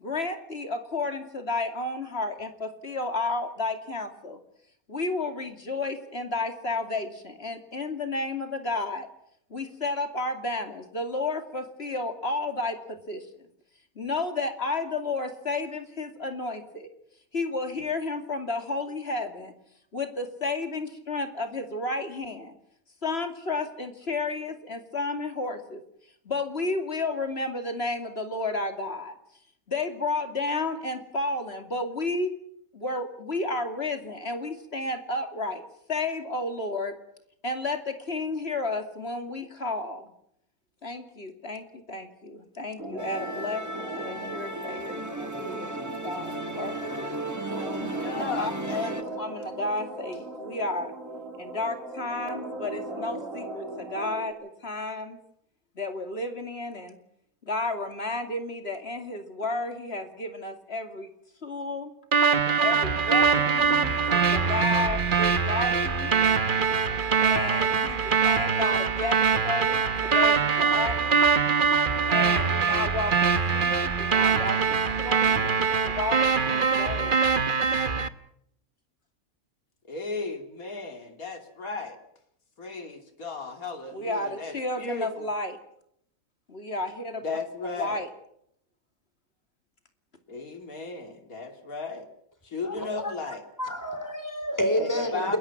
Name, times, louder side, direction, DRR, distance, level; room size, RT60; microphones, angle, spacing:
voice 1, 0.0-4.4 4.9-9.1 9.5-13.3 14.0-16.9 17.3-19.5 19.9-22.5 23.0-25.8 26.2-29.1 29.7-32.3 32.7-35.6 35.9-36.9 37.4-40.1 40.8-45.7 46.0-47.0 48.2-50.9 51.4-55.2 55.8-57.0 57.4-61.1 61.4-61.9 62.5-66.1 67.2-71.2 72.1-75.5 75.8-77.2 83.9-85.5 86.5-87.2 87.8-88.1, left 2 dB, 45° left, 6 dB, 2.9 m, -32 dB
Choir Tape Chop - Cleaned, 42.8-54.3, right 1 dB, 70° right, 5.1 m, -38 dB
Musical instrument, 43.0-49.0, right 2 dB, 10° right, 1.6 m, -36 dB
voice 2, 46.9-49.0 65.3-66.0 75.0-75.7 79.9-82.0 82.6-85.3 87.2-88.0 90.3-92.1 92.4-93.4 94.7-95.4, left 4 dB, 85° left, 5 dB, 3.3 m, -36 dB
sound 1, 62.1-78.1, right 5 dB, 40° right, 1.1 m, -23 dB
voice 3, 92.6-93.0 93.6-95.4, equal, 10° left, 7 dB, 4.0 m, -28 dB
30.0 x 21.0 x 6.0 m, 0.72 s
omnidirectional pair, 1.5 m